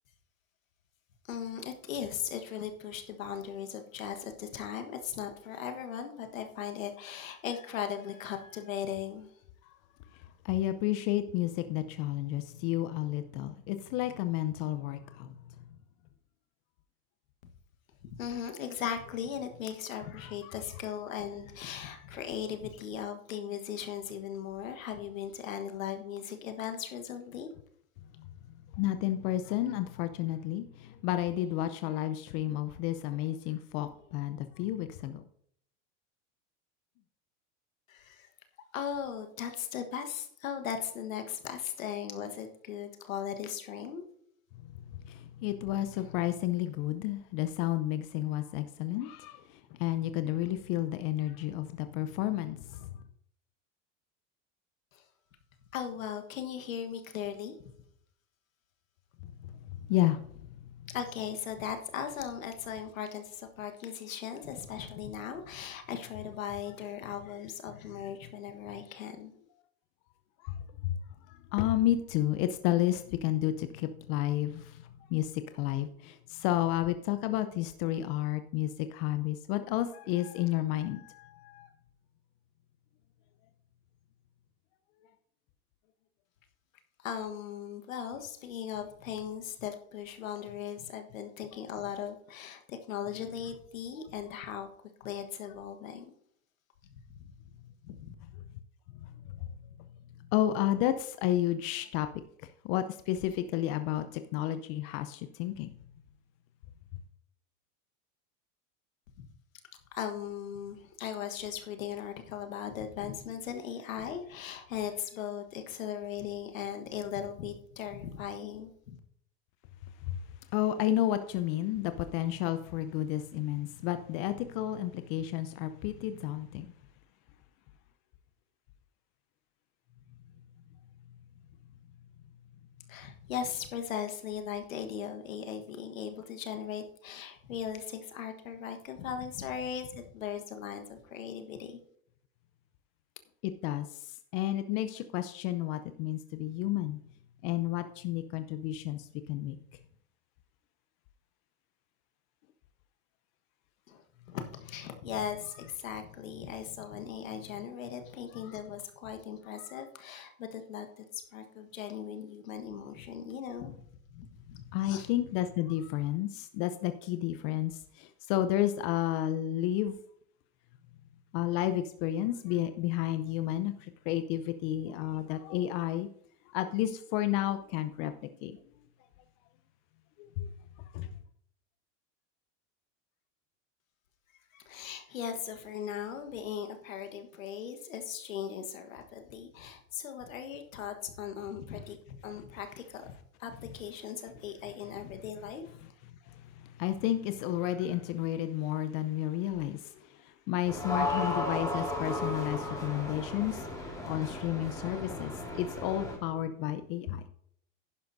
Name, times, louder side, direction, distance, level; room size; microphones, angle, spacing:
voice 1, 1.2-9.3 18.0-27.5 37.9-38.3 38.7-44.0 54.9-55.0 55.7-57.5 60.9-69.3 87.0-94.7 95.0-96.1 97.1-97.3 97.9-98.1 109.2-109.3 109.9-119.0 132.9-141.8 153.9-154.0 154.3-163.7 164.2-165.1 184.5-193.1 193.4-195.7, left 9 dB, 90° left, 1.4 m, -38 dB
voice 2, 10.1-15.4 20.1-20.5 28.2-28.3 28.7-35.2 44.9-52.9 59.2-59.6 59.9-60.7 70.4-71.0 71.3-81.7 99.0-99.1 99.4-99.5 100.3-102.1 102.4-105.7 120.1-120.2 120.5-126.7 143.4-147.0 147.4-149.6 158.3-158.5 159.6-159.7 164.7-169.9 171.3-176.1 176.5-178.1 178.4-178.6 180.2-180.5 180.9-181.1 196.4-207.2, left 13 dB, 60° left, 0.8 m, -31 dB
sound 1, 200.7-206.2, left 1 dB, 10° left, 3.7 m, -35 dB
11.0 x 10.5 x 2.7 m
hypercardioid pair, 95°, 39 cm